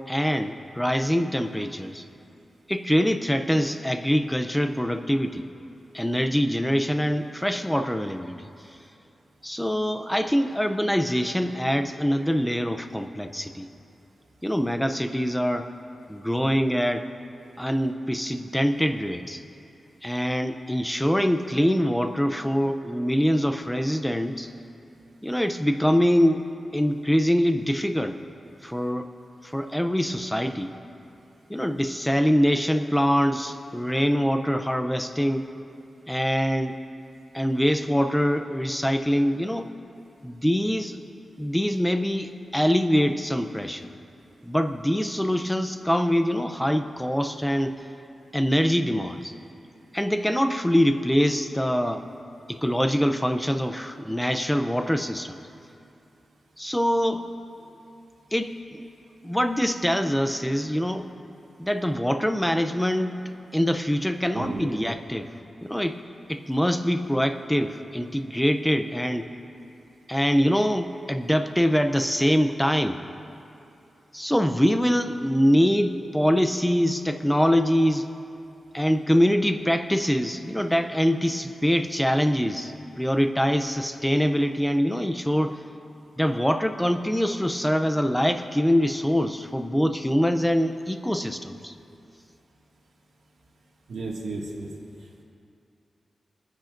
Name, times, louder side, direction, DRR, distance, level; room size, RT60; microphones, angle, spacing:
voice 1, 0.0-2.0 2.7-5.5 5.9-8.3 9.4-13.7 14.4-15.7 16.1-17.1 17.6-19.4 20.0-24.5 25.2-26.4 26.7-28.2 28.6-29.1 29.4-30.7 31.5-35.5 36.1-36.8 37.3-39.7 40.2-41.0 41.4-43.9 44.4-47.8 48.3-49.3 49.9-52.1 52.5-55.4 56.6-57.3 58.3-58.8 59.2-61.1 61.6-63.2 63.5-65.3 65.6-66.0 66.3-69.3 70.1-73.0 74.1-78.1 78.7-85.6 86.2-91.7, equal, 5° left, 7 dB, 0.5 m, -24 dB
voice 2, 64.3-64.7 93.9-94.7, right 3 dB, 75° right, -3 dB, 2.0 m, -33 dB
29.0 x 10.0 x 2.6 m, 2.7 s
wide cardioid pair, 175°, 0 cm